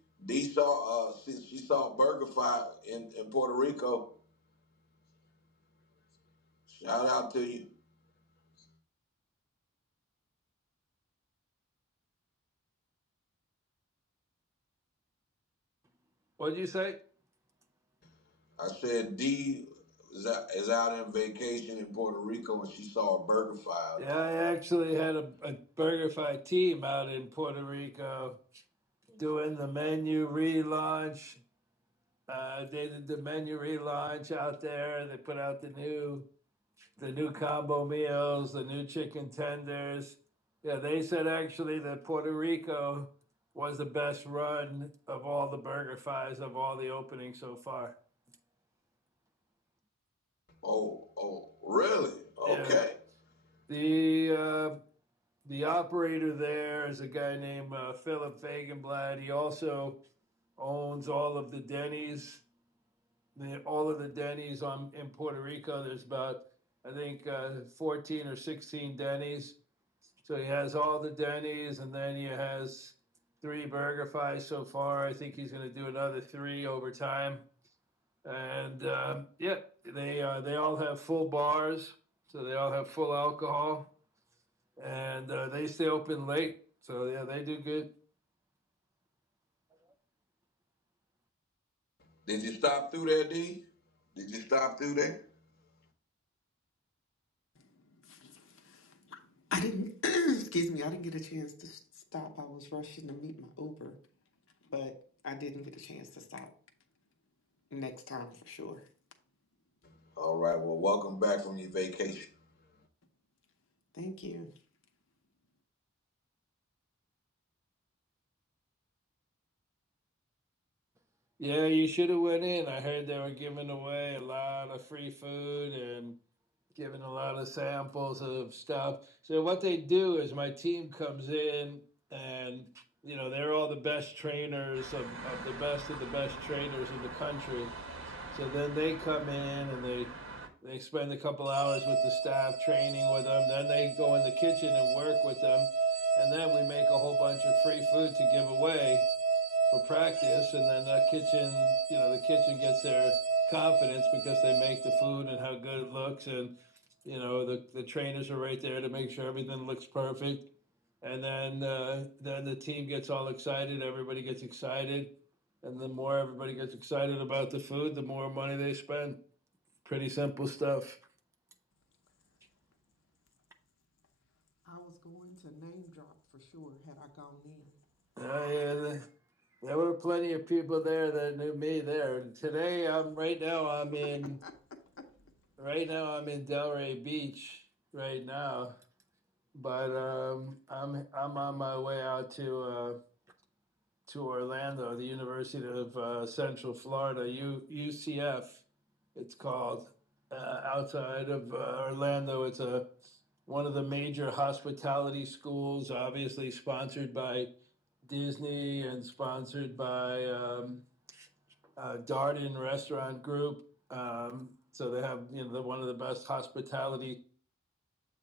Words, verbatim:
D saw uh, she, she saw BurgerFi in, in Puerto Rico. Shout out to you. What did you say? I said D is out, is out on vacation in Puerto Rico and she saw a BurgerFi. Yeah, I actually had a, a BurgerFi team out in Puerto Rico doing the menu relaunch. Uh, they did the menu relaunch out there. They put out the new, the new combo meals, the new chicken tenders. Yeah, they said actually that Puerto Rico was the best run of all the BurgerFis of all the openings so far. Oh, oh, really? Okay. Yeah. The uh, the operator there is a guy named uh, Philip Fagenblad. He also owns all of the Denny's, the, all of the Denny's on in Puerto Rico. There's about, I think, uh, fourteen or sixteen Denny's. So he has all the Denny's, and then he has three BurgerFis so far. I think he's going to do another three over time. And uh, yeah, they uh, they all have full bars, so they all have full alcohol, and uh, they stay open late. So yeah, they do good. Did you stop through there, D? Did you stop through there? I didn't, excuse me, I didn't get a chance to stop. I was rushing to meet my Uber, but I didn't get a chance to stop. Next time for sure. All right. Well, welcome back from your vacation. Thank you. Yeah, you should have went in. I heard they were giving away a lot of free food and giving a lot of samples of stuff. So what they do is my team comes in and, you know, they're all the best trainers of, of the best of the best trainers in the country. So then they come in and they they spend a couple hours with the staff training with them. Then they go in the kitchen and work with them. And then we make a whole bunch of free food to give away for practice. And then the kitchen, you know, the kitchen gets their confidence because they make the food and how good it looks. And, you know, the, the trainers are right there to make sure everything looks perfect. And then uh, then the team gets all excited. Everybody gets excited. And the more everybody gets excited about the food, the more money they spend. Pretty simple stuff. I was going to name drop for sure had I gone in. Oh, yeah. The, there were plenty of people there that knew me there. Today, I'm right now, I'm in, right now, I'm in Delray Beach right now. But um, I'm I'm on my way out to uh, to Orlando, the University of uh, Central Florida, U, UCF, it's called. Uh, outside of uh, Orlando, it's a one of the major hospitality schools, obviously sponsored by Disney and sponsored by um, uh, Darden Restaurant Group. Um, so they have, you know, the, one of the best hospitality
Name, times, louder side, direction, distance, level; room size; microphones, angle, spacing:
voice 1, 0.2-4.0 6.7-7.6 18.6-19.7 20.1-24.0 50.6-53.0 92.3-93.6 94.2-95.2 110.2-112.3, left 3 dB, 50° left, 1.0 m, -31 dB
voice 2, 16.4-16.9 24.0-28.3 29.1-31.4 32.3-36.2 37.0-40.1 40.6-43.1 43.5-47.9 52.5-52.8 53.7-54.8 55.5-59.9 60.6-62.4 63.4-66.4 66.8-69.5 70.3-72.9 73.4-77.4 78.2-79.6 79.8-81.9 82.3-83.8 84.8-86.5 86.8-87.9 121.4-126.1 126.8-131.8 132.1-132.7 133.0-137.7 138.3-140.1 140.6-145.7 146.2-149.0 149.7-153.1 153.5-156.5 157.0-160.4 161.0-165.1 165.6-169.1 169.9-171.0 178.2-179.1 179.6-184.4 185.6-187.6 187.9-188.7 189.5-193.0 194.1-198.6 199.2-199.8 200.3-203.2 203.5-207.5 208.1-210.8 211.1-211.3 211.8-213.6 213.9-217.1, right 1 dB, 15° right, 0.4 m, -35 dB
voice 3, 98.0-99.2 99.5-101.8 102.1-104.0 104.7-104.9 105.2-106.5 107.7-108.8 113.9-114.5 174.7-176.1 176.5-177.8 184.4-184.5 185.0-185.1, left 2 dB, 80° left, 0.8 m, -38 dB
sound 1, 134.7-140.5, right 2 dB, 85° right, 1.1 m, -43 dB
sound 2, 141.5-155.9, right 5 dB, 65° right, 0.6 m, -28 dB
7.5 x 2.5 x 5.5 m
head